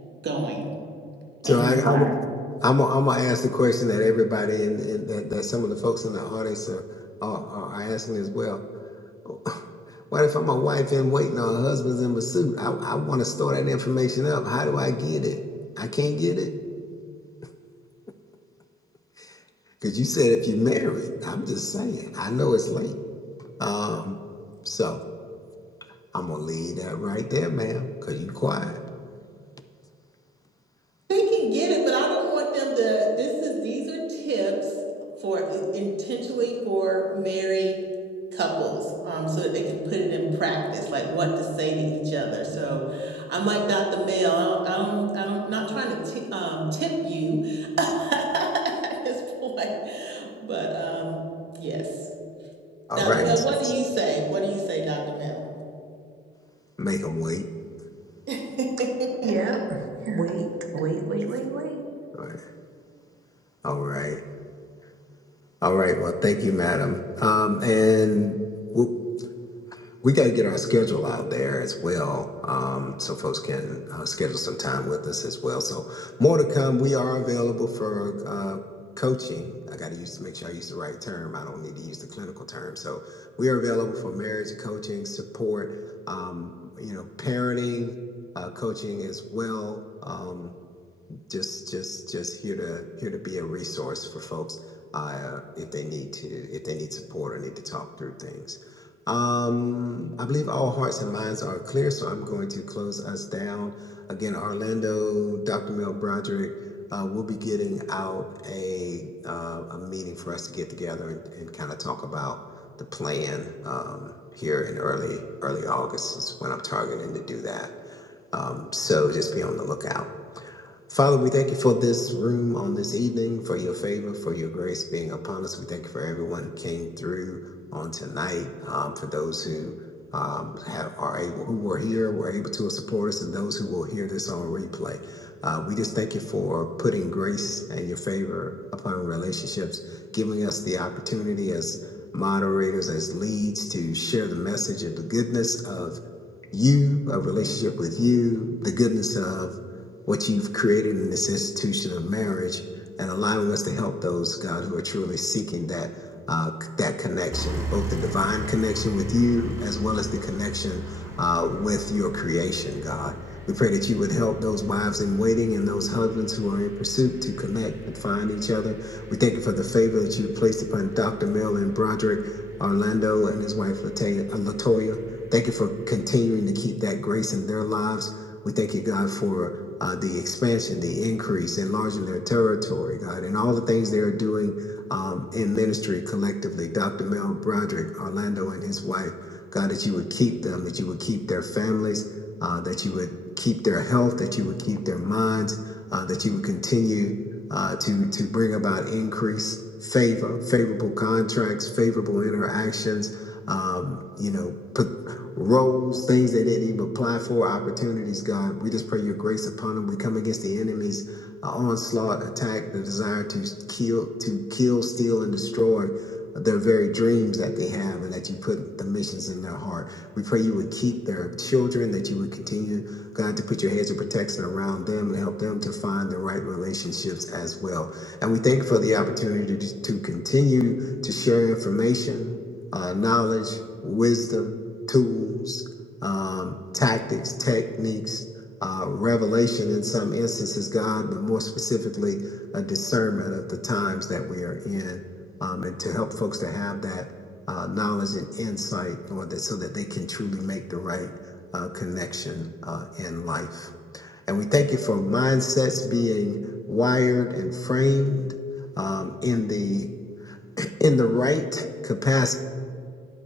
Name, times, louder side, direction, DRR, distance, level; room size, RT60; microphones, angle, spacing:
voice 1, 0.2-0.7 1.4-2.1 31.1-34.7 35.2-37.8 38.3-51.2 51.6-51.9 53.0-55.5 58.3-59.3, right 2 dB, 60° right, 2 dB, 1.8 m, -26 dB
voice 2, 1.4-2.1 2.6-6.8 7.2-8.6 9.2-15.4 15.8-16.5 19.2-19.4 19.8-23.0 23.6-24.2 24.6-25.0 26.1-28.8 52.9-53.4 56.8-57.5 62.2-62.5 63.6-64.2 65.6-68.4 68.7-68.9 69.7-78.6 79.0-85.7 86.1-87.9 88.4-90.5 91.1-94.6 94.9-98.6 99.1-103.7 104.1-106.5 106.9-112.4 112.8-120.1 120.4-127.4 127.7-129.8 130.1-141.8 142.1-146.0 146.5-149.5 150.1-152.6 153.0-163.2 163.5-175.0 175.3-192.0 192.4-197.1 197.5-232.4 232.7-234.6 234.9-235.7 236.0-238.3 238.6-245.0 245.4-247.1 247.5-251.1 251.5-256.4 256.7-258.3 258.8-259.9 260.2-262.4, left 2 dB, 20° left, 9 dB, 0.5 m, -26 dB
voice 3, 59.2-61.9, right 3 dB, 80° right, 5 dB, 1.0 m, -28 dB
sound 1, 157.3-176.5, right 1 dB, 15° right, 2.1 m, -38 dB
11.5 x 5.3 x 6.1 m, 2.4 s
cardioid pair, 90°, 20 cm